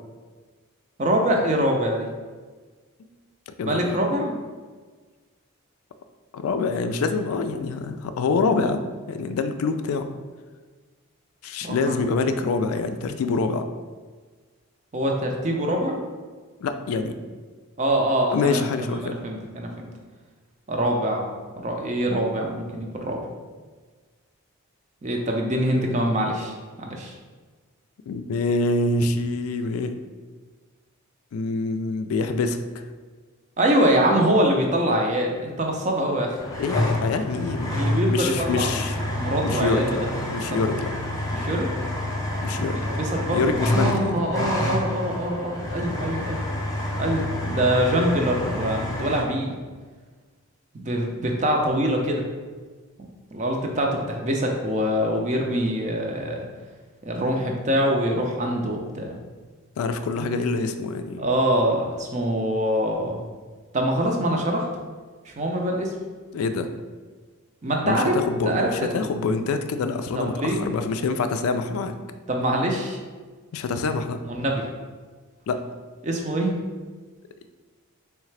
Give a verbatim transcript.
رابع ايه رابع دي؟ ملك كده رابع؟ رابع يعني مش لازم اه يعني هو رابع، يعني ده الكلو بتاعه. مش لازم يبقى ملك رابع يعني ترتيبه رابع. هو ترتيبه رابع؟ لا يعني اه اه ماشي تمام حاجة شبه تمام، انا كده. فهمتك انا فهمتك. رابع. را... ايه رابع ممكن يكون رابع؟ إيه طب اديني هنت كمان، معلش معلش. ماشي ماشي. مم، بيحبسك. ايوه يا عم، هو اللي بيطلع عيال، انت نصاب قوي يا اخي. ايه يا عم عيال مين؟ اللي بيفضل مش يطلع مش مراته مش وعياله يورك ده. مش صح. يورك مش يوري؟ مش يورك. بيحبسك برضه، يورك اه مش ملك. اه اه اه اه اه ايوه ايوه ايوه ايوه، ده جانجلر. كنت بلعب بيه. ب- بتاع طويله كده. الألت بتاعته بتحبسك و- وبيرمي آه، الرمح بتاعه ويروح عنده وبتاع. تعرف كل حاجة إلا اسمه يعني. اه اسمه. طب ما خلاص، ما انا شرحته. مش مهم بقى الاسم. ايه ده؟ ما انت مش عارف هتاخد انت بو... مش عارف. هتاخد بوينتات كده، لا اصلا انا طب متأخر بقى ليه؟ فمش هينفع اتسامح معاك. طب معلش. مش هتسامح لا. والنبي. لا. اسمه ايه؟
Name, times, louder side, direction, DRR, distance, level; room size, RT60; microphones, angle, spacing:
voice 1, 1.0-2.1 3.6-4.3 11.6-12.0 14.9-16.0 17.8-19.9 20.7-21.2 21.6-23.3 25.0-27.1 33.6-36.4 37.7-38.8 39.1-40.7 41.3-41.7 42.6-46.4 47.0-49.5 50.7-52.3 53.0-56.5 57.0-59.2 61.2-63.2 63.7-64.7 65.3-65.9 67.6-68.1 68.4-69.1 70.1-70.7 72.3-73.0 74.3-74.7 76.0-76.5, right 1 dB, 30° right, 1 dB, 0.4 m, -24 dB
voice 2, 3.5-4.0 6.3-8.8 9.1-10.1 11.4-13.6 16.6-17.1 18.3-19.2 28.1-30.0 31.3-32.8 36.6-37.7 38.1-39.0 39.4-40.0 40.3-40.9 42.4-42.8 43.3-44.1 59.8-61.3 66.3-66.7 67.8-71.9 73.5-74.2 75.5-75.6, left 3 dB, 75° left, 8 dB, 0.3 m, -26 dB
sound 1, 36.4-49.2, left 1 dB, 15° left, 0.5 m, -28 dB
3.6 x 3.2 x 3.2 m, 1.4 s
head